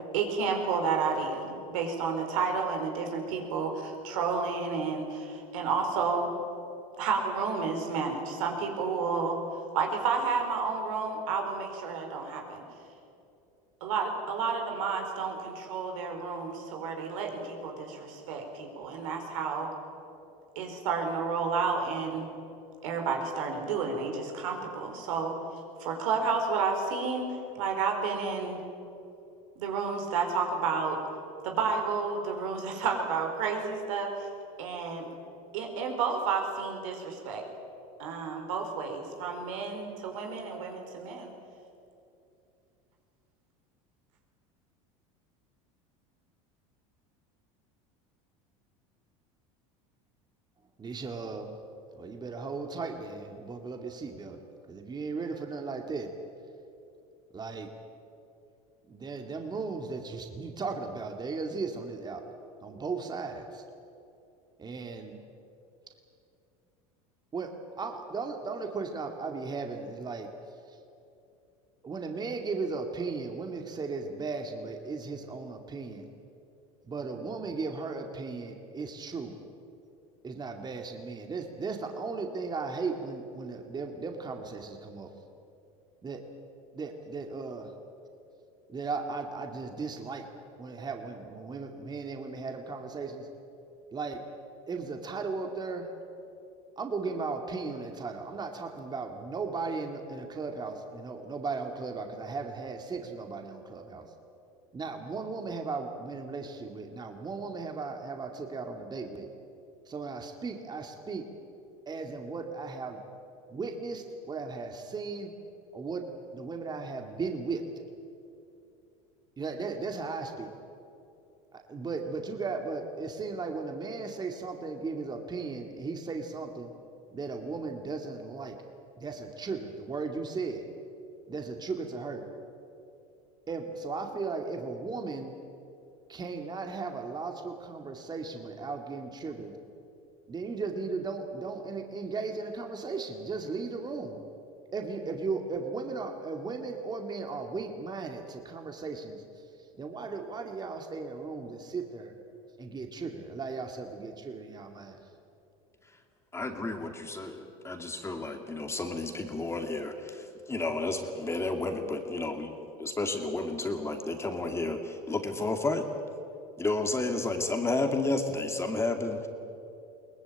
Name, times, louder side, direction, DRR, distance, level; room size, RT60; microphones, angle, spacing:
voice 1, 0.1-6.3 7.0-9.4 9.7-12.6 13.8-19.7 20.5-22.3 22.8-25.3 25.8-28.6 29.6-31.0 31.4-34.3 34.6-35.1 35.5-37.5 38.0-41.3, right 5 dB, 80° right, 3 dB, 4.5 m, -31 dB
voice 2, 50.8-51.6 51.9-54.4 54.7-56.1 57.3-57.7 58.9-62.2 62.6-63.6 64.6-65.2 67.3-70.3 71.8-76.1 76.8-79.4 80.2-85.1 86.0-86.2 86.7-87.7 88.7-90.3 90.6-93.3 93.9-94.2 94.7-95.9 96.8-104.1 104.7-109.3 109.9-111.3 111.9-113.0 113.5-115.3 115.7-116.1 116.3-117.6 119.4-120.5 121.5-126.7 127.1-128.6 129.0-130.6 131.3-132.3 133.5-135.3 136.1-139.5 140.3-144.2 144.7-149.2 149.8-152.2 152.6-155.0, right 4 dB, 25° right, 4 dB, 2.3 m, -36 dB
voice 3, 156.3-165.8 166.6-169.3, left 2 dB, 15° left, 5 dB, 2.5 m, -31 dB
22.0 x 19.0 x 9.0 m, 2.7 s
supercardioid pair, 100°, 17 cm